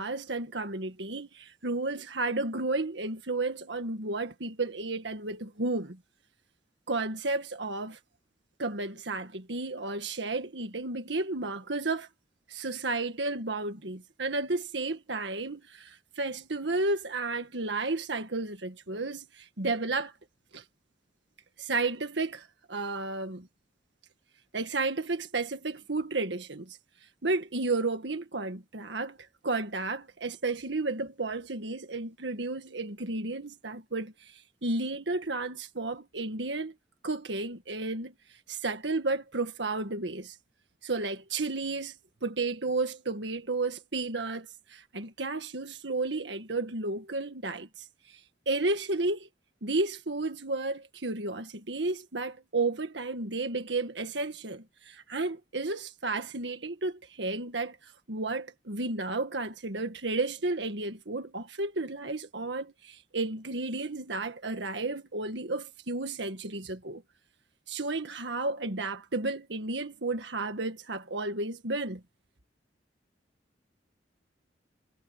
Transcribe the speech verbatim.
caste and community rules had a growing influence on what people ate and with whom. Concepts of commensality or shared eating became markers of societal boundaries, and at the same time, festivals and life cycles rituals developed scientific um, like scientific specific food traditions. But European contact contact, especially with the Portuguese, introduced ingredients that would later transform Indian cooking in subtle but profound ways. So like chilies, potatoes, tomatoes, peanuts, and cashews slowly entered local diets. Initially, these foods were curiosities, but over time they became essential. And it's just fascinating to think that what we now consider traditional Indian food often relies on ingredients that arrived only a few centuries ago, showing how adaptable Indian food habits have always been.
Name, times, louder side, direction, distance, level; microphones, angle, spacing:
voice 1, 0.0-6.0 6.9-8.0 8.6-12.1 12.5-20.1 20.5-20.6 21.6-23.5 24.5-26.8 27.2-29.2 29.4-36.7 37.0-40.4 40.8-41.9 42.2-49.3 49.6-67.0 67.7-72.0, right 3 dB, 75° right, 1.7 m, -32 dB
head